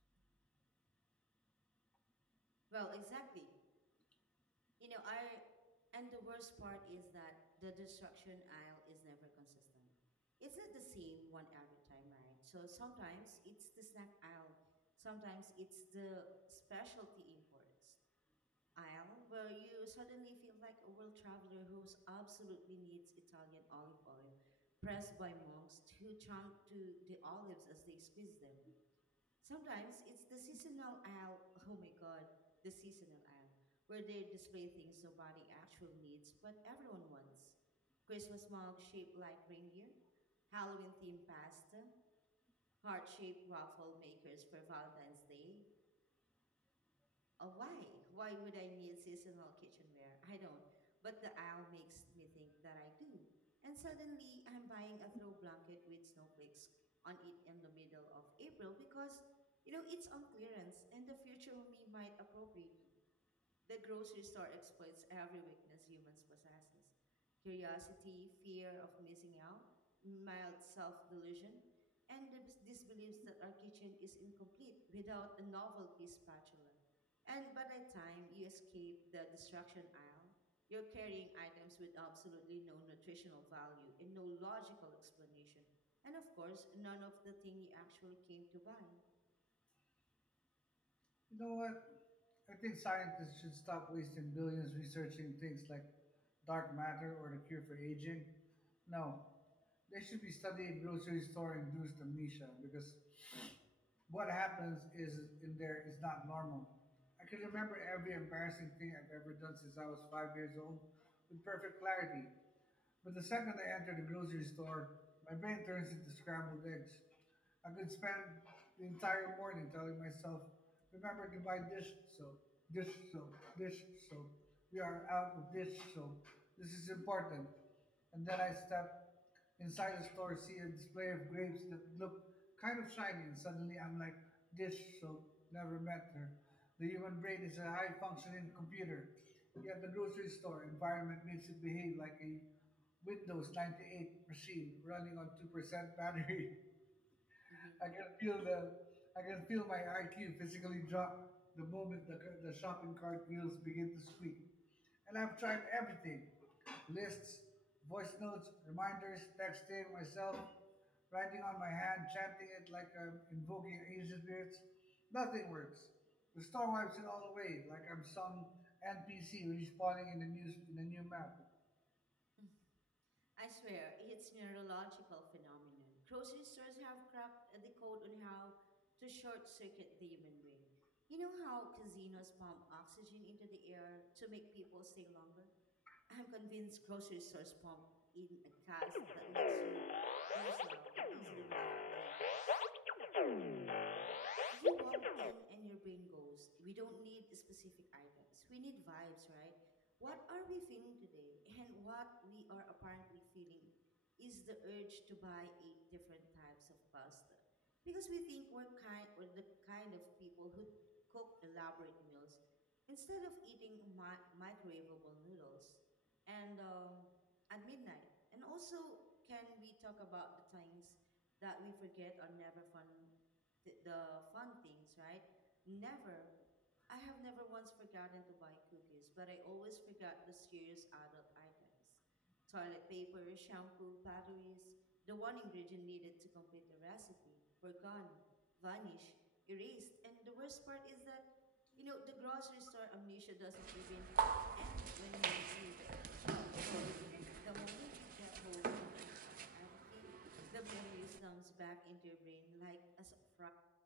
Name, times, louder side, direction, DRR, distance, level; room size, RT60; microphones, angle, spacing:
voice 1, 2.7-3.5 4.8-5.4 5.9-9.9 10.4-14.5 15.0-17.9 18.8-23.0 23.3-24.3 24.8-28.6 29.4-32.3 32.6-33.5 33.9-37.5 38.1-39.9 40.5-41.9 42.8-45.6 47.4-50.6 51.0-53.2 53.6-56.7 57.0-59.2 59.6-62.9 63.7-66.8 67.4-69.6 70.0-71.6 72.1-76.8 77.2-80.3 80.7-85.6 86.0-89.0 147.5-147.8 154.1-154.3 172.4-172.5 173.4-178.5 179.0-180.7 181.1-185.5 186.1-187.8 188.1-189.8 190.3-192.3 194.5-199.5 200.0-203.7 204.2-207.2 207.8-210.7 211.1-212.4 212.9-215.8 216.3-217.1 217.5-218.1 218.3-219.0 219.2-220.9 221.4-223.1 223.6-225.2 225.6-226.3 226.9-231.7 232.5-234.7 235.0-238.2 238.6-239.1 239.5-241.2 241.8-244.1 244.5-245.8 246.3-247.0 247.4-250.1 250.5-253.5, right 2 dB, 60° right, 3 dB, 1.5 m, -54 dB
voice 2, 91.3-91.9 92.5-95.9 96.4-98.3 98.9-99.2 99.9-103.6 104.1-106.7 107.2-112.3 113.0-114.9 115.2-117.0 117.6-120.5 120.9-122.4 122.7-124.3 124.7-127.5 128.1-129.0 129.6-132.2 132.6-134.2 134.5-135.2 135.5-136.3 136.8-139.1 139.5-142.4 143.0-146.5 147.3-148.7 149.1-151.3 151.5-154.4 155.1-157.4 157.8-160.5 161.1-164.6 165.1-165.9 166.3-168.5 168.8-171.3 185.9-186.0 191.6-192.3, equal, 5° left, 5 dB, 0.7 m, -47 dB
sound 1, 188.8-195.3, left 5 dB, 35° left, 0.3 m, -42 dB
sound 2, 243.5-251.2, right 5 dB, 45° right, 0.5 m, -45 dB
20.5 x 20.0 x 2.5 m, 1.3 s
head